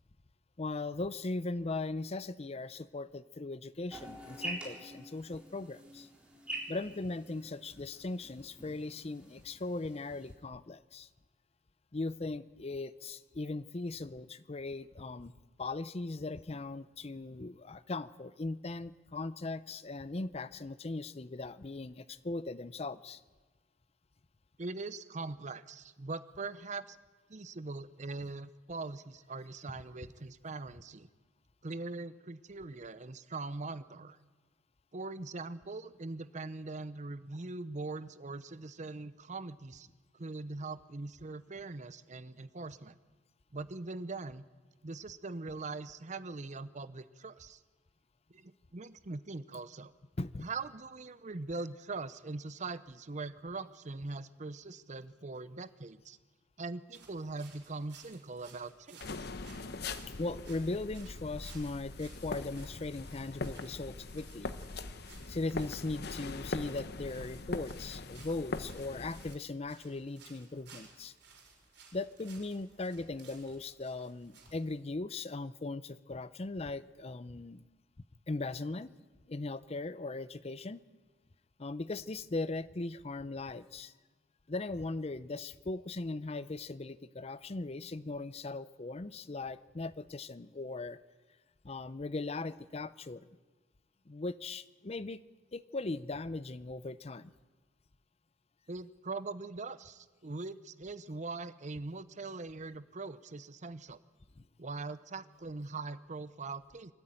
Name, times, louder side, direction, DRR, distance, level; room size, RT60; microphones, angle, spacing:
voice 1, 0.6-6.1 6.7-11.1 11.9-15.3 15.6-23.2 50.2-50.4 60.2-64.5 65.3-71.1 71.9-77.6 78.3-78.9 79.3-80.8 81.6-83.9 84.5-91.0 91.6-93.3 94.1-95.2 95.5-97.3 104.4-104.5, left 3 dB, 35° left, 15 dB, 0.6 m, -39 dB
sound 1, 3.9-10.3, right 1 dB, 5° right, 3.6 m, -46 dB
voice 2, 24.6-27.0 27.3-31.1 31.6-34.2 34.9-39.9 40.1-43.0 43.5-44.5 44.8-47.6 48.3-49.9 50.4-56.2 56.6-59.3 98.7-104.0 104.6-106.9, right 3 dB, 40° right, 14 dB, 0.7 m, -42 dB
sound 2, 56.9-74.8, right 5 dB, 65° right, 4.5 m, -59 dB
sound 3, 59.0-69.3, left 3 dB, 60° left, 0.9 m, -42 dB
24.5 x 13.5 x 9.0 m, 1.3 s
head